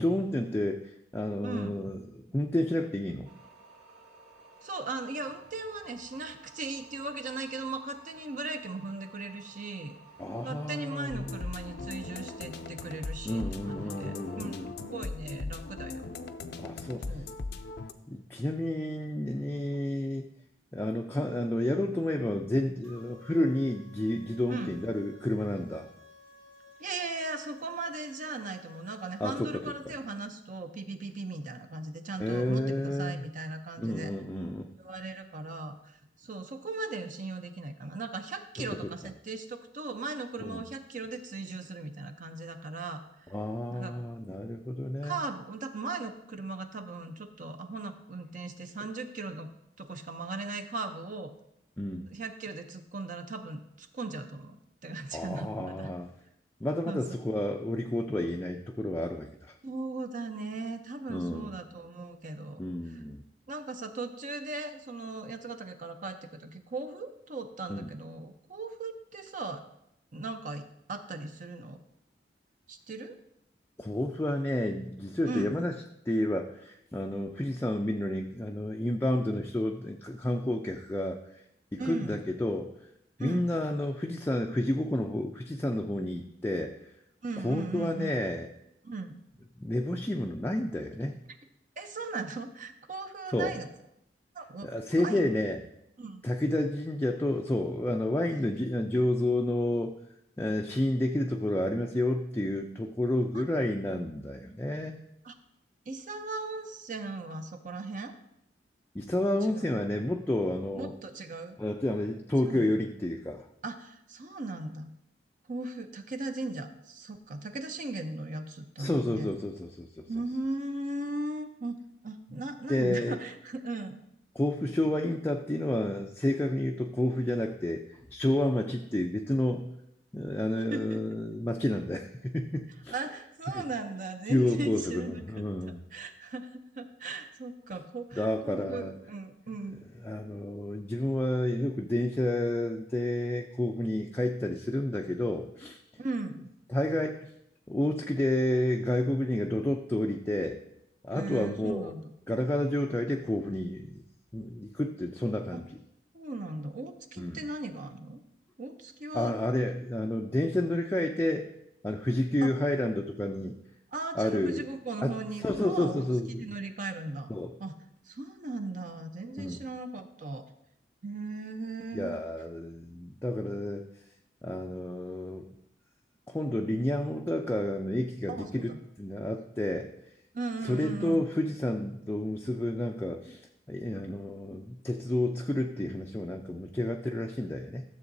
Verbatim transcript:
自動運転ってあの、うん、運転しなくていいの？そうあのいや運転はねしなくていいっていうわけじゃないけど、まあ、勝手にブレーキも踏んでくれるし、勝手に前の車に追従してってくれるし、うんうんうんうん、すごいね楽だよ。あ、そう。ちなみにあのかあのやろうと思えば全フルに 自, 自動運転になる車なんだ。うん、いやいやいやそこまでじゃないと思う。なんかねハンドルから手を離すとピピピピみたいな感じでちゃんと持ってくださいみたいな感じで言われるから、そうそこまで信用できないかな。なんかひゃっキロとか設定しとくと前の車をひゃっキロで追従するみたいな感じだから、ああなるほどね。カーブ多分前の車が多分ちょっとアホな運転してさんじゅっキロのとこしか曲がれないカーブをひゃっキロで突っ込んだら多分突っ込んじゃうと思うって感じかな。まだまだそこはお利口とは言えないところがあるわけだ。そうだね、多分そうだと思うけど、うん、なんかさ途中でその八ヶ岳から帰ってくるとき甲府通ったんだけど、うん、甲府ってさなんかあったりするの知ってる？甲府はね実は言うと山梨って言えば、うん、あの富士山を見るのにあのインバウンドの人観光客が行くんだけど、うん、みんなあの富士山富士五湖の方富士山の方に行って、甲府はね、うん、めぼしいものないんだよね。え、そうなの？甲府ないの？せいぜいね、武田神社とそうあのワインの醸造の試飲できるところがありますよっていうところぐらいなんだよね。あ、伊沢温泉はそこら辺？伊沢温泉はねもっとあのもっと違う。東京寄りっていうか。あ、そうなんだ。甲府武田神社、そっか武田信玄のやつだ、ね。そうそうそうそうそうそうそう。うーん。あ、ななんだ。で、うん。甲府昭和インターっていうのは正確に言うと甲府じゃなくて昭和町っていう別のあの町なんだよ。あ、そうなんだ。全然知らなかった。うん、そっか。だから、うんうん、あの自分はよく電車で甲府に帰ったりするんだけど、うん、大概大月で外国人がドドッと降りて、あとはもうガラガラ状態で甲府に行くってそんな感じ。そうなんだ。大月って何があるの？うん、大月は あ, あれあの電車に乗り換えてあの富士急ハイランドとかにある。富士五湖の方に行くと大月で乗り換えるんだ。そうあ、そうなんだ。全然知らなかった。うん、へえ。いやだからあの今度リニアモーターカーの駅ができるっていうのがあって、それと富士山と結ぶなんかあの鉄道を作るっていう話もなんか持ち上がってるらしいんだよね。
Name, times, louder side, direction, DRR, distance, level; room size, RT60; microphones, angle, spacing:
voice 1, 0.0-3.3 10.2-11.4 13.2-14.7 16.6-17.2 18.1-20.3 20.7-25.9 29.2-29.5 32.2-33.3 33.8-34.7 38.6-38.7 40.4-40.6 43.3-45.2 51.8-52.1 55.1-56.1 56.6-59.5 61.1-61.5 62.6-63.2 67.7-67.9 73.8-75.8 76.1-81.4 81.7-82.7 83.2-86.8 87.4-88.5 89.6-91.2 93.3-93.5 94.6-95.6 96.2-99.9 100.4-105.0 108.9-110.9 111.6-113.5 118.8-120.1 122.7-123.2 124.4-129.7 130.1-132.9 133.5-133.6 134.3-135.8 138.2-138.9 140.0-145.8 146.7-147.3 147.7-150.6 151.0-151.9 152.3-154.0 154.3-155.7 157.2-157.4 159.1-161.5 161.8-163.5 164.1-164.6 165.0-165.1 165.4-166.5 167.3-167.5 169.4-169.6 171.9-173.9 174.4-175.5 176.3-178.7 179.0-179.9 180.6-183.4 183.7-187.8, left 1 dB, 15° left, 1 dB, 0.4 m, -30 dB
sound 1, 3.2-14.7, right 4 dB, 65° right, 2.9 m, -55 dB
voice 2, 4.6-9.9 10.4-16.0 17.1-17.3 24.5-24.7 26.8-34.1 34.8-43.3 43.7-44.0 45.0-49.5 49.8-51.3 52.1-54.6 54.8-55.9 56.8-57.0 59.6-62.6 62.9-63.0 63.5-69.6 70.1-71.8 72.7-73.2 75.2-75.5 81.8-82.2 83.2-83.5 87.2-88.2 88.8-89.1 91.8-93.7 94.3-94.7 95.0-95.3 96.0-96.2 103.3-103.7 105.2-105.3 105.9-108.1 109.5-109.7 110.7-111.6 112.4-112.6 113.6-114.9 115.5-119.3 120.1-121.7 122.0-124.0 130.7-131.0 132.9-139.8 146.0-146.5 151.1-152.1 155.5-155.6 156.1-158.2 158.6-159.4 162.4-162.5 163.9-166.0 166.4-167.3 167.6-167.7 168.1-170.5 171.0-172.2 178.3-178.8 180.3-181.3, right 3 dB, 45° right, 7 dB, 0.7 m, -38 dB
sound 2, 11.1-17.9, left 3 dB, 60° left, 0.5 m, -39 dB
sound 3, 22.8-30.0, left 3 dB, 80° right, 2.4 m, -55 dB
13.0 x 7.1 x 2.7 m, 0.78 s
head